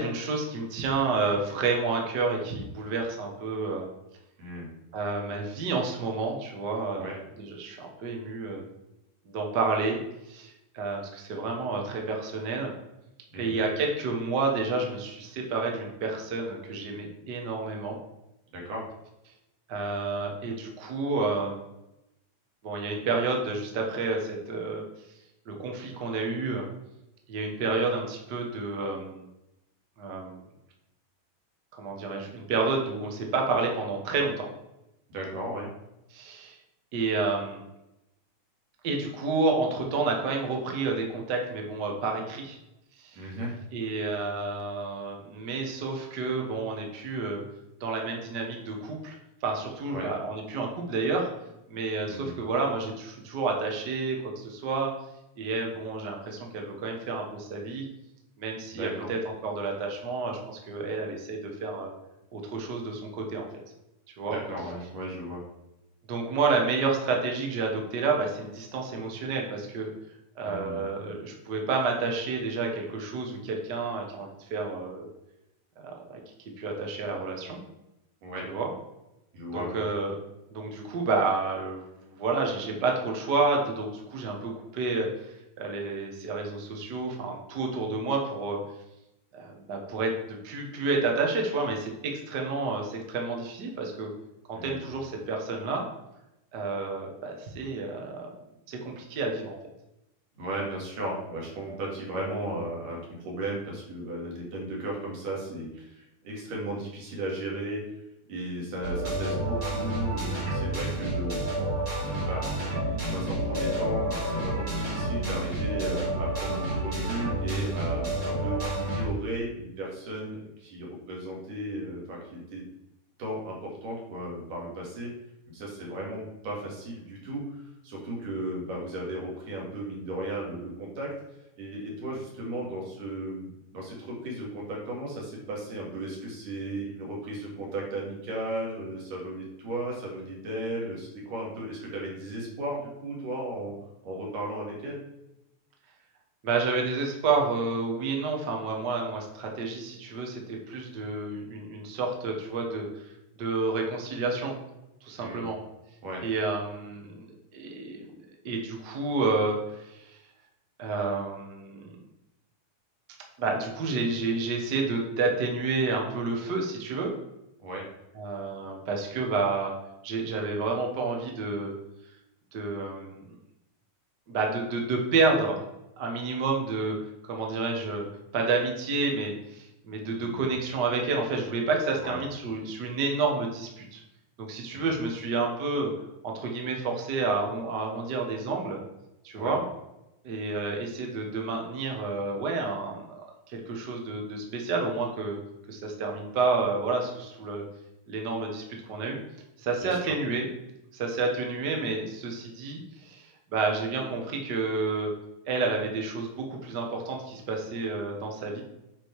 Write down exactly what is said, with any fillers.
Une chose qui me tient, heu, vraiment à cœur et qui bouleverse un peu, heu heu, ma vie en ce moment, tu vois? Ouais. Heu, déjà je suis un peu ému, heu, d'en parler, heu, parce que c'est vraiment, heu, très personnel et il y Mmh. a quelques mois déjà, je me suis séparé d'une personne que j'aimais énormément, D'accord. heu et du coup, heu, bon, il y a une période juste après, heu, cette, heu, le conflit qu'on a eu, heu, il y a une période un petit peu de, hem, hem, comment dirais-je? Une période où on s'est pas parlé pendant très longtemps D'accord, ouais. et hem Et du coup, entre-temps, on a quand même repris, heu, des contacts, mais bon, heu, par écrit Mmh. et heu, mais sauf que bon, on n'est plus, heu, dans la même dynamique de couple. Enfin surtout, Ouais. bah, on n'est plus un couple d'ailleurs, mais heu, sauf Mmh. que voilà, moi j'ai je suis toujours attaché, quoi que ce soit et elle, bon, j'ai l'impression qu'elle veut quand même faire un peu sa vie, même s'il y a D'accord. peut-être encore de l'attachement, heu, je pense qu'elle, elle elle essaye de faire, heu, autre chose de son côté, en fait, tu vois? D'accord, ouais. Ouais, je vois. Donc moi, la meilleure stratégie que j'ai adoptée là, bah, c'est une distance émotionnelle parce que, Mmh. heu, je pouvais pas m'attacher déjà à quelque chose ou quelqu'un, heu, qui a envie de faire, heu, bah, qui qui est plus attaché à la relation, tu Ouais, vois? je vois, Donc ouais. heu, donc du coup, bah, heu, voilà, j'ai j'ai pas trop le choix de donc du coup, j'ai un peu coupé, heu, les ces réseaux sociaux, enfin tout autour de moi pour, heu, heu, bah, pour être de plus plus être attaché, tu vois? Mais c'est extrêmement, heu, c'est extrêmement difficile parce que quand tu aimes Mmh. toujours cette personne-là, Heu, bah, c'est, heu, c'est compliqué à vivre, en fait. Ouais, bien sûr. Bah, je compatis vraiment à à ton problème parce que, bah, des peines de cœur comme ça, c'est extrêmement difficile à gérer et ça ça blesse beaucoup et c'est vrai que, bah, dans un premier temps, c'est vraiment difficile d'arriver, heu, à prendre du recul et à un peu ignorer une personne qui représentait, heu, enfin qui était tant importante quoi, heu, par le passé. Donc ça, c'est vraiment pas facile du tout. Surtout que, bah, vous avez repris un peu mine de rien le le contact et et toi justement dans ce, mmh, dans cette reprise de contact, comment ça s'est passé un peu? Est-ce que c'est une reprise de contact amicale, heu, ça venait de toi, ça venait d'elle, c'était quoi un peu? Est-ce que tu avais des espoirs du coup toi en en reparlant avec elle? Bah, j'avais des espoirs, heu, oui et non. Enfin, moi moi moi stratégie, si tu veux, c'était plus de une une sorte, tu vois, de de réconciliation, tout Mmh. simplement Ouais. et hem et et du coup, heu, hem, bah, du coup, j'ai j'ai j'ai essayé de d'atténuer un peu le feu, si tu veux, Ouais. heu, parce que, bah, j'ai j'avais vraiment pas envie de de, hem Bah, de de de perdre un minimum de comment dirais-je? Pas d'amitié, mais mais de de connexion avec elle. En fait, je voulais pas que ça se Ouais. termine sur sur une énorme dispute. Donc si tu veux, Mmh. je me suis un peu, entre guillemets, «forcé à arron à arrondir des angles», tu Ouais. vois? Et heu, essayer de de maintenir, heu, ouais, un quelque chose de de spécial, au moins que que ça se termine pas, heu, voilà, sous sous le l'énorme dispute qu'on a eue. Ça s'est Bien sûr. atténué, ça s'est atténué, mais ceci dit, bah, j'ai bien compris qu'elle, elle avait des choses beaucoup plus importantes qui se passaient, heu, dans sa vie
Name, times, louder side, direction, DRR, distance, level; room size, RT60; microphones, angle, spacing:
voice 1, 0.0-3.9 4.9-7.1 7.4-8.6 9.3-10.0 10.3-12.7 13.4-18.0 19.7-21.6 22.6-24.8 25.5-26.7 27.3-29.3 30.0-30.4 31.7-34.5 36.1-36.6 36.9-37.6 38.8-42.6 43.0-43.2 43.7-47.4 47.8-49.2 49.4-51.3 51.7-54.9 55.4-57.9 58.4-61.9 62.3-63.5 64.2-64.4 66.1-69.9 70.4-75.1 75.8-76.2 76.6-77.6 78.4-78.7 79.5-80.2 80.5-85.1 85.6-88.6 89.3-94.1 94.5-95.9 96.5-98.3 98.7-99.6 146.4-153.0 153.4-154.6 155.0-155.6 156.2-157.2 157.5-158.1 158.4-160.2 160.8-162.0 163.4-167.1 168.1-169.7 170.0-171.7 172.5-173.3 174.3-175.6 176.0-177.0 177.2-178.1 178.3-184.0 184.4-185.9 186.2-188.8 189.2-189.6 190.2-195.4 195.7-197.6 198.1-199.2 199.6-200.5 200.9-205.1 205.5-208.6, right 3 dB, 50° right, 1 dB, 1.3 m, -30 dB
voice 2, 4.4-4.7 7.0-7.2 13.3-13.7 18.5-18.8 35.1-35.7 43.2-43.5 49.9-50.1 52.1-52.4 58.7-59.1 64.3-65.4 70.4-70.9 78.2-78.5 79.3-79.9 94.5-94.9 100.4-103.0 103.2-107.8 108.3-111.8 112.1-112.6 113.0-122.6 123.2-125.1 125.5-131.1 131.6-143.7 144.0-145.0 155.2-155.5 156.0-156.2 167.6-167.9 180.2-180.5 182.0-182.2 184.7-184.9 189.4-189.5 199.8-200.1, right 1 dB, 80° right, -2 dB, 3.9 m, -35 dB
sound 1, 108.8-119.0, right 1 dB, 25° right, 2.9 m, -30 dB
8.6 x 5.2 x 4.7 m, 0.88 s
omnidirectional pair, 3.7 m